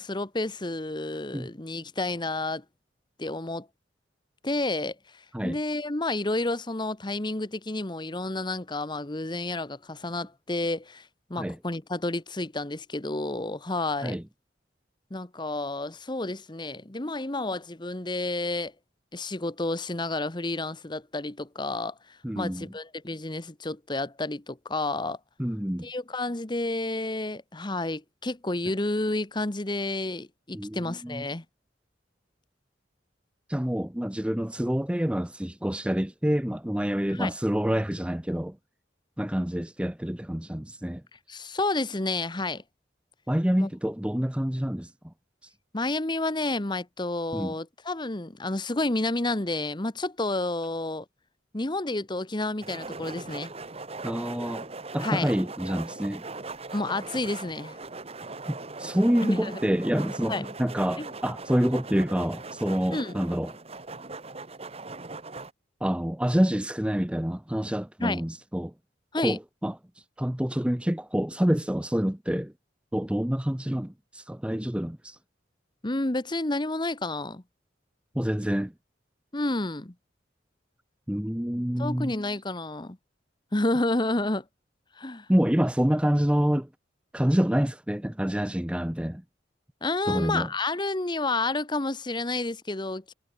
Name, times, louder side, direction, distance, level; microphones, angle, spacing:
voice 1, 0.0-2.6 3.2-3.7 4.4-14.2 15.1-18.7 19.1-21.9 22.3-25.2 25.8-31.4 37.1-37.3 41.3-42.6 43.6-43.7 45.7-51.0 51.5-53.5 55.0-55.3 56.7-57.8 59.2-59.6 60.3-60.5 61.0-61.1 62.9-63.2 68.0-68.2 69.1-69.4 75.8-77.4 79.3-79.9 81.8-83.0 83.5-84.4 85.0-85.3 89.8-93.1, left 2 dB, 25° left, 1.2 m, -30 dB
voice 2, 22.2-22.7 25.4-25.9 30.5-31.2 33.5-38.6 39.2-41.0 43.3-45.1 47.3-47.5 54.0-54.7 54.9-56.2 58.5-63.6 65.8-68.7 69.2-69.7 70.2-72.5 72.9-75.2 78.1-78.7 81.1-82.1 85.3-86.7 87.1-89.2 90.1-90.5, equal, 5° right, 0.7 m, -27 dB
sound 1, 52.6-65.5, right 3 dB, 35° right, 1.8 m, -40 dB
head